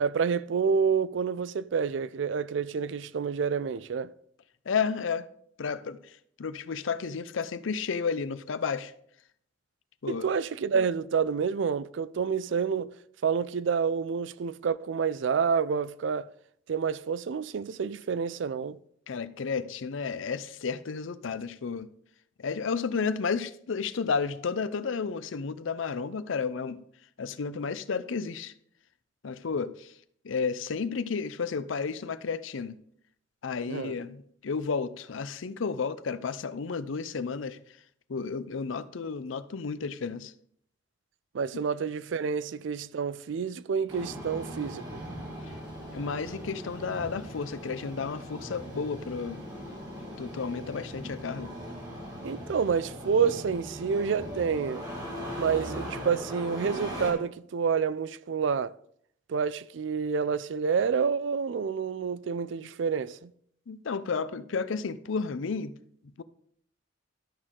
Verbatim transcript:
É para repor quando você perde a creatina que a gente toma diariamente, né? É, é. Pra, pra, pra tipo, o estoquezinho ficar sempre cheio ali, não ficar baixo. E tu acha que dá resultado mesmo, mano? Porque eu tomo isso aí, não... falam que dá o músculo ficar com mais água, ficar... ter mais força, eu não sinto essa diferença, não. Cara, creatina é, é certo resultado. Tipo, é, é o suplemento mais estudado de toda, todo esse mundo da maromba, cara. É, um, é o suplemento mais estudado que existe. Então, tipo, é, sempre que... Tipo assim, eu parei de tomar creatina. Aí ah. eu volto. Assim que eu volto, cara, passa uma, duas semanas... Eu, eu noto, noto muita diferença. Mas você nota a diferença em questão físico ou em questão físico? Mais em questão da, da força. A creatina dá uma força boa pro... Tu, tu aumenta bastante a carga. Então, mas força em si eu já tenho. Mas, tipo assim, o resultado que tu olha muscular, tu acha que ela acelera ou não, não, não tem muita diferença? Então, pior, pior que assim, por mim...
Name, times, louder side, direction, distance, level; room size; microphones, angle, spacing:
voice 1, 0.0-4.1 10.1-12.9 13.2-16.3 16.7-18.8 33.7-33.9 41.3-45.0 52.2-54.8 55.4-58.7 59.3-63.3, right 6 dB, 70° right, 0.4 m, -28 dB
voice 2, 4.7-5.3 5.6-8.9 10.0-10.3 19.1-21.9 22.4-26.8 27.2-28.5 29.2-29.9 30.2-32.8 33.4-37.6 38.1-40.3 45.9-49.4 50.2-51.5 63.7-65.7 66.2-66.3, left 5 dB, 85° left, 0.5 m, -32 dB
Engine starting, 43.9-57.1, equal, 20° right, 2.6 m, -39 dB
12.0 x 6.4 x 3.7 m
head